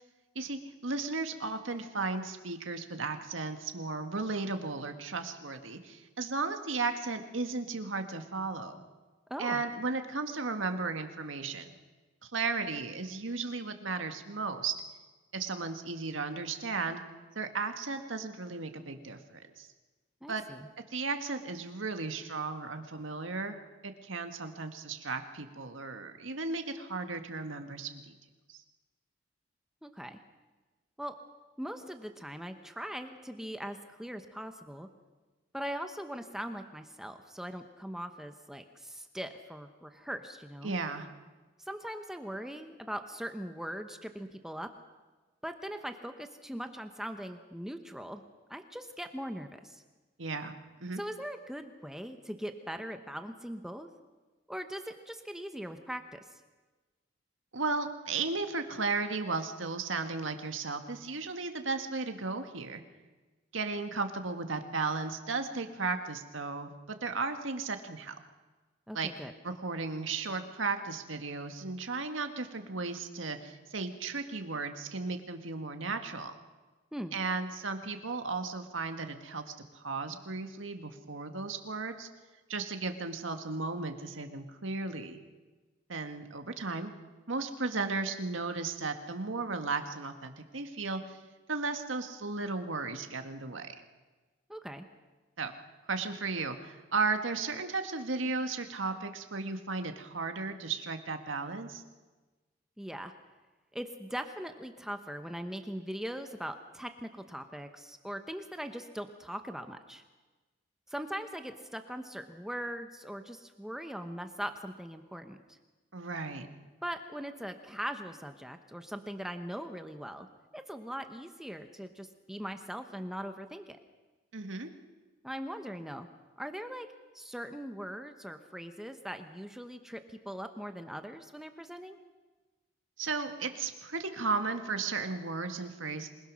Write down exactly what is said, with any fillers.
You see, listeners often find speakers with accents more relatable or trustworthy, as long as the accent isn't too hard to follow. Oh, And when it comes to remembering information, clarity is usually what matters most. If someone's easy to understand, their accent doesn't really make a big difference. I But see. if the accent is really strong or unfamiliar, it can sometimes distract people or even make it harder to remember some details. Okay. Well, most of the time I try to be as clear as possible, but I also want to sound like myself so I don't come off as like stiff or rehearsed, you know? Yeah. Sometimes I worry about certain words tripping people up, but then if I focus too much on sounding neutral, I just get more nervous. Yeah. Mhm. So, is there a good way to get better at balancing both? Or does it just get easier with practice? Well, aiming for clarity while still sounding like yourself is usually the best way to go here. Getting comfortable with that balance does take practice, though, but there are things that can help, Okay, like good. recording short practice videos and trying out different ways to say tricky words can make them feel more natural. Hmm, And some people also find that it helps to pause briefly before those words just to give themselves a moment to say them clearly. Then, over time, most presenters notice that the more relaxed and authentic they feel, the less those little worries get in the way. okay. So, question for you. Are there certain types of videos or topics where you find it harder to strike that balance? Yeah. It's definitely tougher when I'm making videos about technical topics or things that I just don't talk about much. Sometimes I get stuck on certain words or just worry I'll mess up something important. Right. But when it's a casual subject or something that I know really well, it's a lot easier to just be myself and not overthink it. Mm-hmm. I'm wondering though, are there like certain words or phrases that usually trip people up more than others when they're presenting? So it's pretty common for certain words and phrases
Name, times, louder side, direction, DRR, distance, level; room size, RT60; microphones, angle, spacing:
voice 1, 0.3-8.8 9.4-11.7 12.2-14.7 15.3-17.0 17.3-19.7 20.3-20.4 20.9-23.6 23.8-28.2 28.5-28.6 40.6-41.1 50.2-50.5 50.8-51.0 57.5-62.8 63.5-68.1 68.9-69.1 69.4-76.3 77.1-79.4 79.7-82.1 82.5-85.2 85.9-86.9 87.3-91.2 91.5-93.7 95.4-95.5 95.9-101.8 115.9-116.5 124.3-124.7 133.0-136.1, right 4 dB, 85° right, 6 dB, 1.7 m, -35 dB
voice 2, 9.3-9.6 20.2-20.7 29.8-30.2 31.0-31.1 31.6-34.9 35.5-40.7 41.6-44.7 45.4-48.2 48.5-49.8 51.0-53.9 54.5-56.2 68.9-69.3 76.9-77.1 94.5-94.9 102.8-103.1 103.7-110.0 110.9-115.6 116.8-120.3 120.5-123.8 125.2-126.1 126.4-126.9 127.1-132.0, equal, ahead, 6 dB, 0.9 m, -40 dB
26.5 x 20.0 x 6.3 m, 1.3 s
head